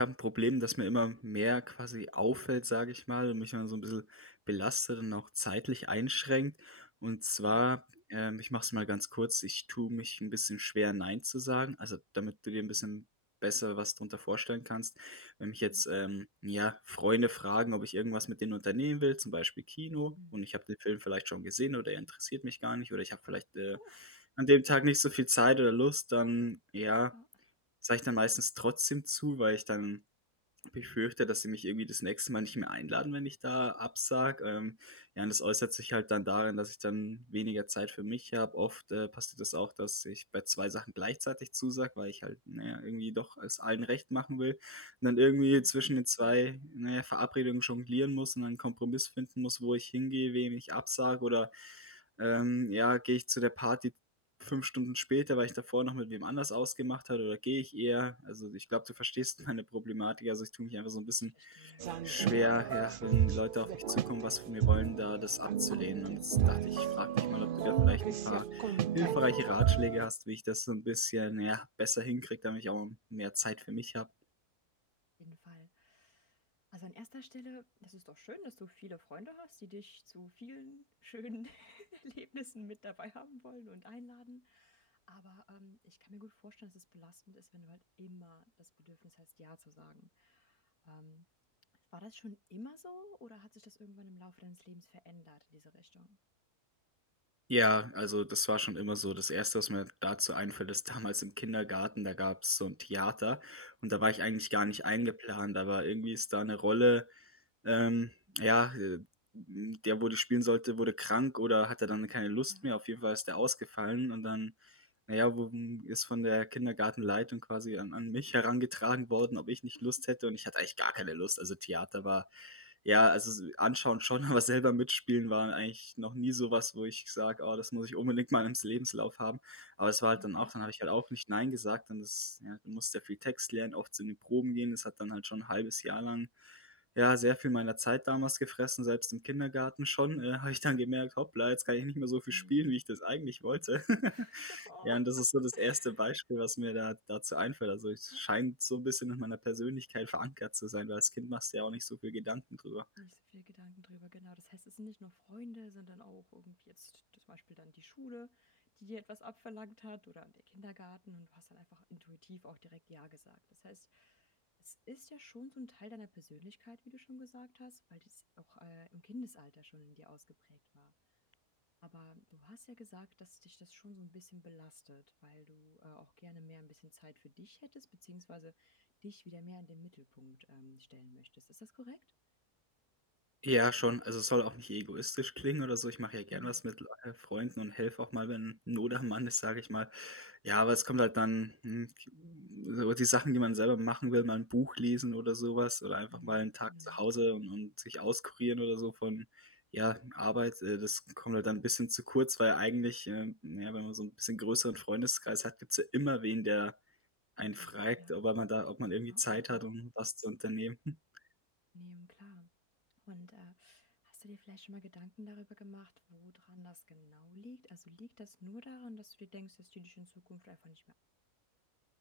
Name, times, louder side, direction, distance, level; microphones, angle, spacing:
voice 1, 0.0-13.0 13.4-24.1 24.4-27.2 27.8-30.0 30.7-53.9 54.4-74.1 97.5-107.2 107.6-109.1 109.3-114.5 115.1-136.7 137.0-152.8 183.4-206.8 207.4-211.0, left 1 dB, 10° right, 2.0 m, -33 dB
voice 2, 20.1-20.5 23.7-24.1 27.1-27.3 45.5-46.4 61.1-62.4 75.2-76.4 76.7-91.3 91.9-96.2 112.5-112.6 119.7-119.9 130.1-130.7 142.3-142.6 144.1-145.3 145.5-146.0 148.1-148.2 153.0-164.3 164.7-170.9 171.8-182.0 186.3-186.6 188.9-189.0 196.1-197.0 207.4-208.1 209.1-209.7 211.7-212.5 213.1-220.9, left 2 dB, 70° left, 6.2 m, -53 dB
sound 1, 61.8-70.1, right 10 dB, 75° right, 0.5 m, -32 dB
omnidirectional pair, 1.6 m